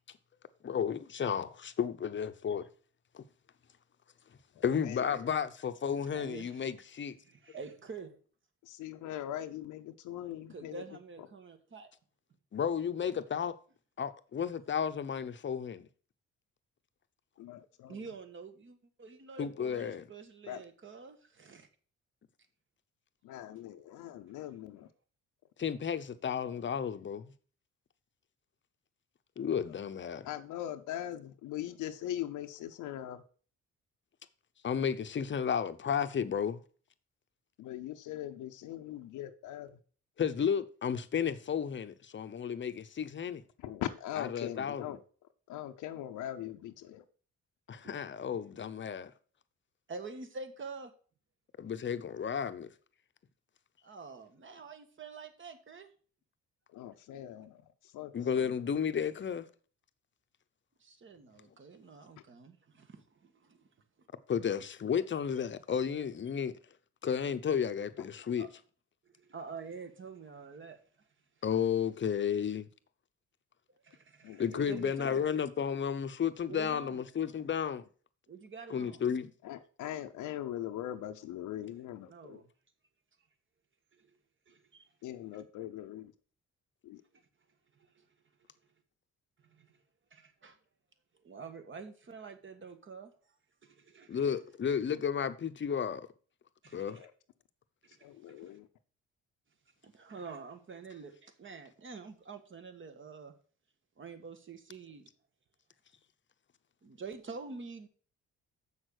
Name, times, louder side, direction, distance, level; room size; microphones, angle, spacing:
voice 1, 0.6-2.7 3.1-3.2 4.6-7.1 12.5-13.6 14.0-15.9 19.4-20.0 25.6-27.3 29.4-30.3 34.6-36.6 40.2-43.4 44.2-44.9 47.7-49.1 51.6-52.7 58.1-59.5 64.3-66.5 67.0-68.5 71.4-72.7 74.4-77.8 78.7-79.3 94.1-96.1 96.7-97.0, left 7 dB, 40° left, 0.8 m, -33 dB
voice 2, 4.6-5.2 8.6-10.8 17.4-18.0 20.5-20.6 23.2-24.9 30.2-33.2 37.6-39.8 43.6-45.0 45.5-47.0 56.7-58.5 74.2-74.4 79.4-82.4 85.0-86.1 86.8-87.0 96.9-97.1 98.0-98.7, left 12 dB, 85° left, 0.8 m, -41 dB
voice 3, 6.1-6.6 7.2-8.2 10.5-11.9 12.9-13.0 17.9-21.7 47.8-48.0 49.9-50.9 53.8-55.9 60.8-63.7 68.4-68.5 69.0-70.8 73.8-75.2 76.5-77.0 78.3-79.0 82.1-82.5 83.9-84.2 84.5-84.9 85.3-85.4 87.1-87.2 87.7-88.1 89.4-89.8 90.1-90.6 91.2-93.1 93.6-94.2 96.6-97.1 97.8-98.6 99.8-103.3 104.0-105.1 106.8-107.9, right 4 dB, 40° right, 1.6 m, -47 dB
7.2 x 6.3 x 6.5 m
cardioid pair, 90°, 30 cm